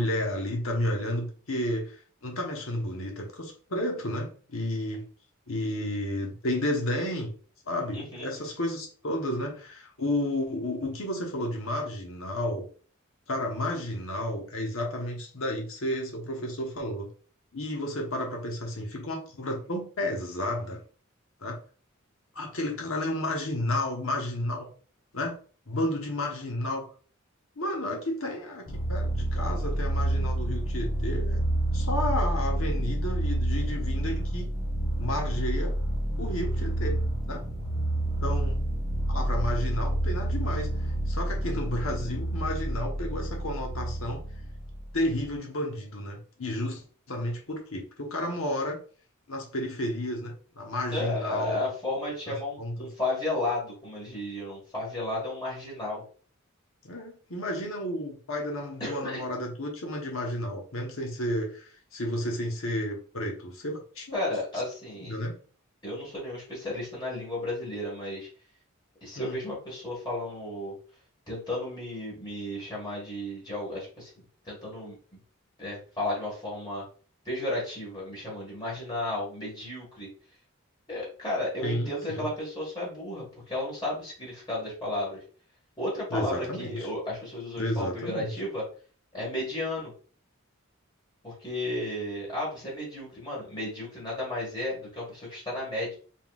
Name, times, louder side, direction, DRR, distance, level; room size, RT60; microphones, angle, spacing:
voice 1, 0.0-5.0 5.5-7.3 7.7-12.6 13.3-17.1 17.5-20.8 21.4-21.6 22.3-24.7 25.1-25.3 25.7-26.9 27.6-31.4 31.7-34.5 35.0-35.8 36.2-37.0 37.3-37.4 38.2-38.6 39.1-40.7 41.1-44.2 44.9-48.8 49.3-51.6 52.3-52.9 56.8-64.2 65.0-65.4 69.1-69.4 81.6-82.3 86.1-86.9 87.6-88.3, left 1 dB, 75° left, 1 dB, 1.2 m, -32 dB
voice 2, 7.9-8.3 50.9-56.0 58.8-59.2 64.1-65.1 65.8-68.3 69.0-70.7 71.3-74.1 74.4-75.0 75.6-76.8 77.2-80.1 80.9-85.2 85.8-88.6 89.1-89.9 91.2-95.9, left 1 dB, 20° left, -5 dB, 1.8 m, -33 dB
sound 1, 28.7-45.4, right 1 dB, 45° left, 1.5 m, -29 dB
4.4 x 3.8 x 2.4 m, 0.41 s
head